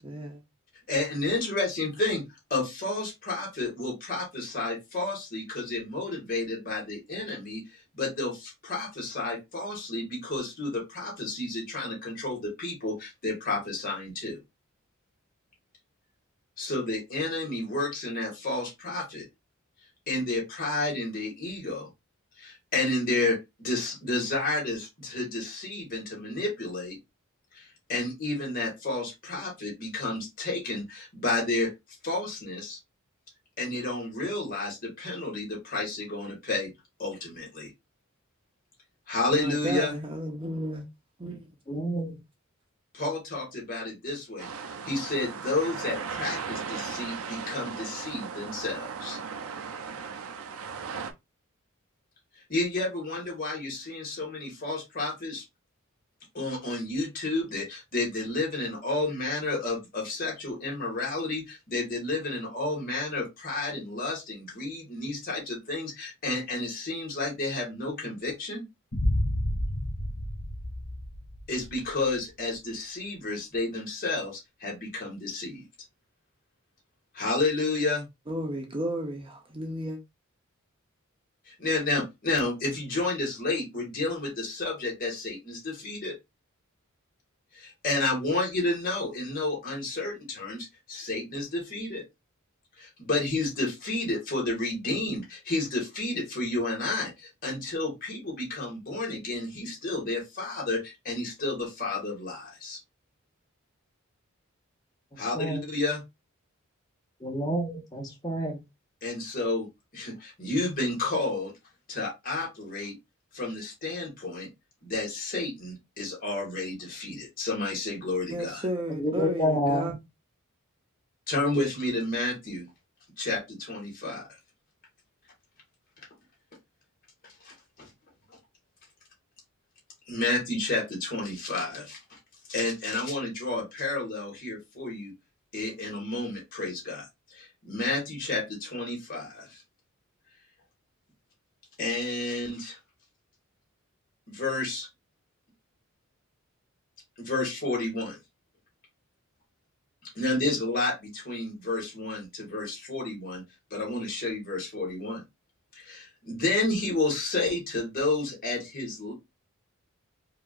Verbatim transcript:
Yeah. An interesting thing, a false prophet will prophesy falsely because they're motivated by the enemy, but they'll prophesy falsely because through the prophecies they're trying to control the people they're prophesying to. So the enemy works in that false prophet, in their pride and their ego, and in their des- desire to, to deceive and to manipulate. And even that false prophet becomes taken by their falseness, and they don't realize the penalty, the price they're going to pay ultimately. Hallelujah. Hallelujah. Paul talked about it this way. He said, those that practice deceit become deceived themselves. You, you ever wonder why you're seeing so many false prophets on, on YouTube? They, they, they're living in all manner of, of sexual immorality. They, they're living in all manner of pride and lust and greed and these types of things. And, and it seems like they have no conviction. It's because as deceivers, they themselves have become deceived. Hallelujah. Glory, glory, hallelujah. Now, now, now, if you joined us late, we're dealing with the subject that Satan is defeated. And I want you to know, in no uncertain terms, Satan is defeated. But he's defeated for the redeemed. He's defeated for you and I. Until people become born again, he's still their father, and he's still the father of lies. That's Hallelujah. Right. That's right. And so you've been called to operate from the standpoint that Satan is already defeated. Somebody say glory to yes, God. Sir. Glory to God. Turn with me to Matthew chapter twenty-five. Matthew chapter twenty-five. And, and I want to draw a parallel here for you in, in a moment, praise God. Matthew chapter twenty-five and verse, verse forty-one. Now, there's a lot between verse one to verse forty-one, but I want to show you verse forty-one. Then he will say to those at his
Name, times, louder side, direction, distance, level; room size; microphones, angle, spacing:
voice 1, 0.0-0.4 39.3-40.8 41.2-41.5 78.3-80.0 118.3-119.9, equal, 25° right, 0.7 m, -33 dB
voice 2, 0.9-2.2 2.5-14.4 16.6-19.3 20.1-21.9 22.4-27.0 27.5-31.7 32.0-32.8 33.6-36.7 37.0-37.7 39.1-39.9 42.9-49.2 52.5-55.4 56.3-68.7 71.5-75.6 77.1-78.0 81.5-86.1 87.5-92.0 92.8-102.8 105.2-106.0 109.0-111.5 111.9-112.9 113.3-114.5 114.8-118.7 121.3-122.7 123.2-124.3 127.4-127.9 130.1-132.2 132.5-135.1 135.5-137.1 137.3-139.6 141.8-142.8 144.3-144.9 147.2-148.2 150.2-153.4 153.7-155.2 155.7-159.1, left 2 dB, 45° left, 2.0 m, -31 dB
voice 3, 41.7-42.2 105.3-105.6 107.2-108.6 118.9-120.0, equal, 20° left, 1.2 m, -29 dB
sound 1, 44.4-51.1, right 6 dB, 85° right, 0.6 m, -37 dB
Boom, 68.9-71.9, left 1 dB, 60° left, 1.2 m, -30 dB
4.8 x 2.7 x 2.5 m
head